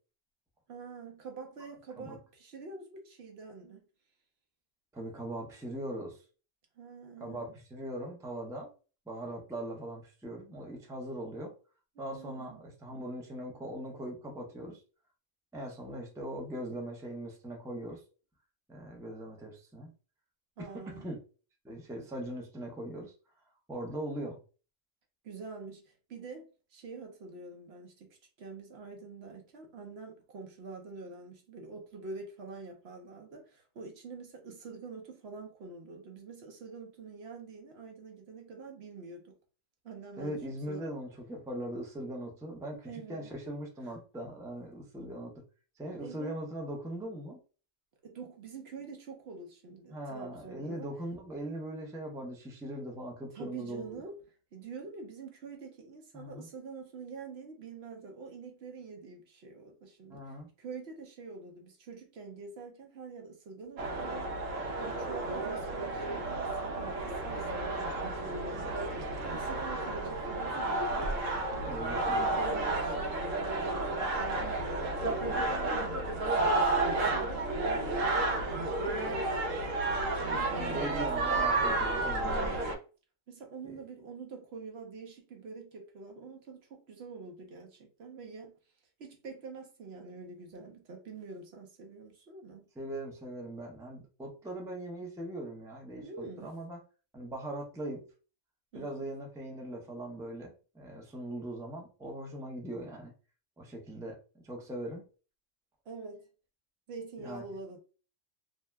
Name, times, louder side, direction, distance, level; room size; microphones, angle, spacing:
voice 1, 0.7-3.8 6.8-7.5 12.0-12.6 20.6-21.1 25.2-39.4 39.8-40.4 40.7-40.9 42.8-43.3 43.8-43.9 46.0-46.3 48.0-50.9 53.3-54.2 54.5-68.8 69.2-71.7 72.0-81.1 82.2-82.6 83.3-88.6 89.0-92.7 96.0-96.5 98.7-99.1 105.9-106.2 106.9-107.8, right 4 dB, 60° right, 0.8 m, -46 dB
voice 2, 4.9-6.2 7.2-8.7 9.1-11.5 12.0-14.8 15.5-18.0 18.7-19.9 20.7-21.2 21.6-23.1 23.7-24.4 40.2-45.3 45.8-47.4 49.9-54.0 56.1-56.5 60.1-60.5 71.7-72.3 80.5-82.3 83.6-83.7 92.8-96.8 97.1-98.0 98.7-103.1 103.6-104.2 104.4-105.1 107.2-107.4, right 1 dB, 5° right, 0.4 m, -40 dB
sound 1, 63.8-82.7, right 2 dB, 85° right, 1.0 m, -31 dB
2.7 x 2.1 x 3.3 m
omnidirectional pair, 1.3 m